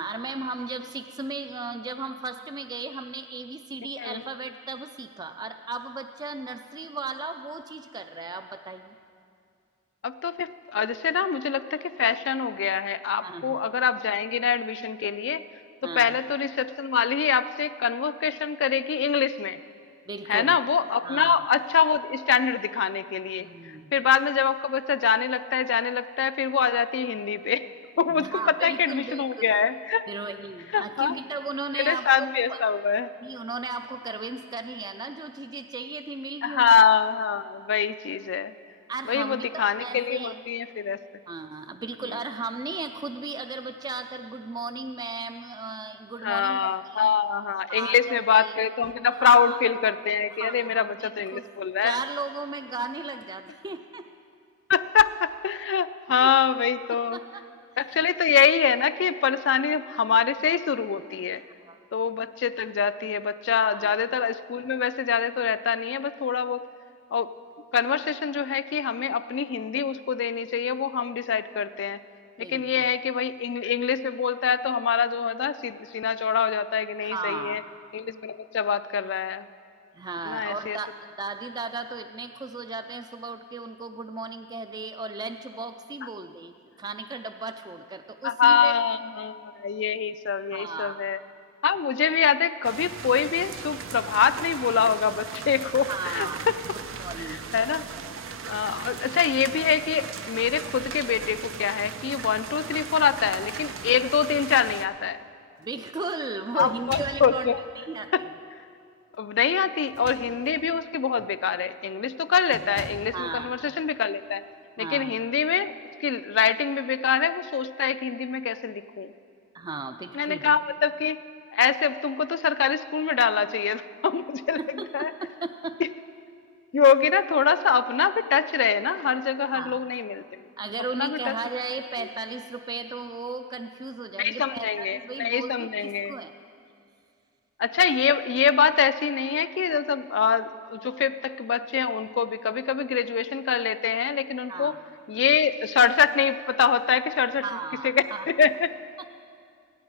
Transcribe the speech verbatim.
और मैम हम जब सिक्स में जब हम फर्स्ट में गए हमने A B C D alphabet तब सीखा, और अब बच्चा नर्सरी वाला वो चीज कर रहा है। आप बताइए। अब तो फिर अ, जैसे ना मुझे लगता है कि फैशन हो गया है। हाँ आपको हाँ अगर आप जाएंगे ना एडमिशन के लिए, तो पहले हाँ तो रिसेप्शन वाली ही आपसे कन्वर्सेशन करेगी इंग्लिश में, है बिल्कुल। ना, वो अपना हाँ अच्छा वो स्टैंडर्ड दिखाने के लिए। हम्म, फिर बाद में जब आपका बच्चा जाने लगता है जाने लगता है फिर वो आ जाती है हिंदी पे। मुझे हाँ पता है कि बिल्कुल एडमिशन हो बिल्कुल। गया है। फिर वही हाँ, हाँ, क्योंकि तब उन्होंने मेरे आपको साथ भी ऐसा हुआ है। नहीं, उन्होंने आपको कन्विंस कर लिया ना, जो चीजें चाहिए थी मिल गई उनको। हाँ हाँ वही चीज है। और वही वो हमने तो दिखाने के लिए ऐसे होती है फिर ऐसे। हाँ बिल्कुल। और हमने खुद भी अगर बच्चा आकर good morning ma'am, good morning हाँ आंटी, हाँ हाँ इंग्लिश आज में बात ऐसे, करें तो हम कितना प्राउड फील हाँ करते हैं कि अरे मेरा हाँ बच्चा तो बिल्कुल, इंग्लिश बोल रहा है। चार लोगों में गाने लग जाते हैं। हाँ वही तो। एक्चुअली तो यही है ना कि परेशानी हमारे से ही शुरू होती है, तो वो बच्चे तक जाती है। बच्चा ज्यादातर स्कूल में वैसे ज्यादा तो रहता नहीं है, बस थोड़ा बहुत। और कन्वर्सेशन जो है कि हमें अपनी हिंदी उसको देनी चाहिए वो हम डिसाइड करते हैं, लेकिन ये बिल्कुल। है कि भाई इंग, इंग्लिश में बोलता है तो हमारा जो है ना सी, सीना चौड़ा हो जाता है कि नहीं सही है, हाँ इंग्लिश में बच्चा बात कर रहा है हाँ। ना और ऐसे दा, ऐसे। दादी दादा तो इतने खुश हो जाते हैं सुबह उठ के उनको गुड मॉर्निंग कह दे और लंच बॉक्स ही बोल दे, खाने का डब्बा छोड़कर, तो उसी में हाँ हाँ, यही सब यही सब हाँ है। हाँ मुझे भी याद है कभी कोई भी शुभ प्रभात नहीं बोला होगा बच्चे को। हाँ गुड मॉर्निंग। है ना। अ, और अच्छा ये भी है कि मेरे खुद के बेटे को क्या है कि वन टू थ्री फोर आता है लेकिन एक दो तीन चार नहीं आता है। बिल्कुल, वो आप हिंदी मत वाली वर्ड सोचो। नहीं आती। अब नहीं आती, और हिंदी भी उसकी बहुत बेकार है। इंग्लिश तो कर लेता है, इंग्लिश में हाँ कन्वर्सेशन भी कर लेता है, लेकिन हाँ हिंदी में उसकी राइटिंग भी बेकार है। वो सोचता है कि हिंदी में कैसे लिखूं। हाँ मैंने बिल्कुल कहा मतलब कि ऐसे अब तुमको तो सरकारी स्कूल में डालना चाहिए था। मुझे लगता है क्योंकि ना थोड़ा सा अपना भी टच रहे ना, हर जगह हर लोग हाँ नहीं मिलते। अगर अपना उन्हें भी टच कहा जाए पैंतालीस रुपए तो वो कंफ्यूज हो नहीं जाएंगे, समझेंगे, पैंतालीस भाई नहीं बोलते समझेंगे। किसको है। अच्छा ये ये बात ऐसी नहीं है कि मतलब आ, जो फिफ्थ तक के बच्चे हैं उनको भी कभी कभी ग्रेजुएशन कर लेते हैं, लेकिन उनको हाँ ये सड़सठ नहीं पता होता है कि सड़सठ किसे हाँ कहते हाँ हैं।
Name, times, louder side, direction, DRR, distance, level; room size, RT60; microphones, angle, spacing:
voice 1, 0.0-9.0 13.2-13.6 15.8-16.1 20.1-20.5 21.0-21.3 23.4-23.9 28.2-29.4 30.1-32.6 33.2-36.7 38.9-40.4 41.3-47.1 47.7-48.6 49.2-49.6 50.4-51.4 51.8-54.1 56.1-56.3 56.9-57.4 57.9-58.0 61.3-61.8 63.7-63.9 72.4-72.9 77.0-77.6 79.9-88.7 90.4-91.0 95.7-96.5 97.0-97.4 105.6-108.3 113.1-113.7 114.8-115.2 119.5-120.5 124.6-125.8 129.5-129.8 130.6-136.3 144.5-144.8 147.4-148.2, right 3 dB, 20° right, 9 dB, 0.3 m, -35 dB
voice 2, 10.0-15.4 15.8-19.6 20.3-27.6 28.0-30.0 30.7-31.2 31.7-33.1 36.4-38.5 39.1-41.0 46.2-52.0 54.7-57.2 57.8-61.4 61.9-66.6 67.1-67.3 67.7-72.0 72.4-77.6 77.9-79.5 80.3-80.8 88.2-91.2 91.6-96.6 97.5-97.9 98.5-105.2 106.5-107.6 108.1-108.2 109.2-114.5 114.8-115.7 116.0-119.1 120.1-121.2 121.5-124.6 124.9-125.1 125.8-125.9 126.7-130.5 130.9-131.3 132.0-132.1 134.2-136.2 137.6-144.7 145.1-147.4 147.8-148.7, left 7 dB, 60° left, 15 dB, 0.3 m, -24 dB
sound 1, 92.6-104.9, right 5 dB, 85° right, 0.5 m, -38 dB
sound 2, 103.3-104.2 105.1-105.2 105.6-105.9 106.6-107.3 109.8-110.6 111.2-111.4 112.5-113.2, right 2 dB, 50° right, 0.8 m, -43 dB
15.0 x 10.0 x 4.6 m, 2.3 s
head